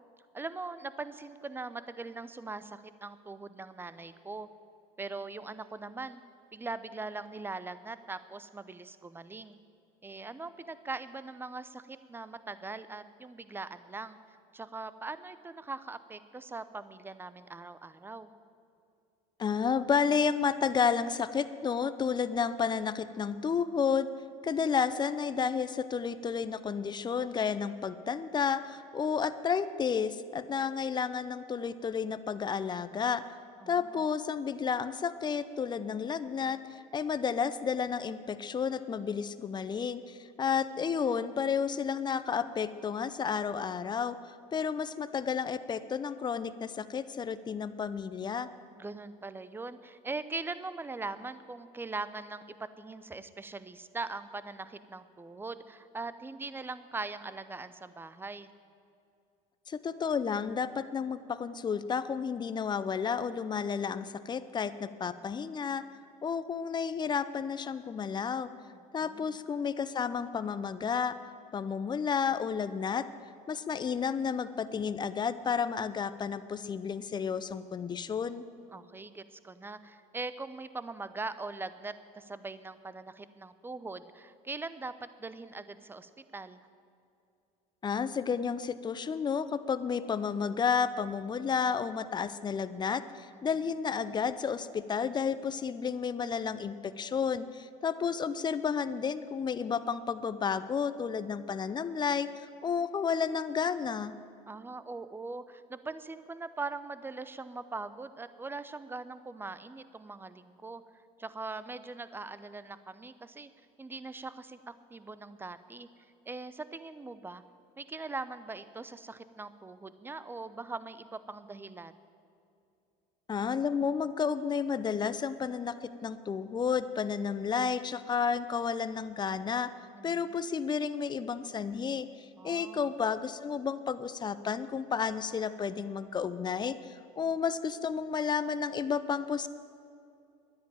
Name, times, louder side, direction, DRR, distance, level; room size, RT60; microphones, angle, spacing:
voice 1, 0.3-4.5 5.0-6.2 6.5-9.6 10.0-14.2 14.5-18.3 33.6-34.0 48.8-58.5 69.0-69.4 78.7-86.7 93.3-93.5 104.5-110.8 111.2-113.5 113.8-115.9 116.3-117.4 117.8-121.9 130.0-130.4 132.4-132.9, right 3 dB, 10° right, 14 dB, 0.7 m, -41 dB
voice 2, 19.4-24.1 24.4-33.2 33.7-48.5 59.7-65.8 66.2-68.5 68.9-71.2 71.5-73.1 73.5-78.4 87.8-104.1 123.3-129.7 130.0-132.1 132.4-139.5, left 6 dB, 25° left, 13 dB, 0.7 m, -31 dB
11.5 x 10.0 x 9.0 m, 2.6 s
supercardioid pair, 95°, 18 cm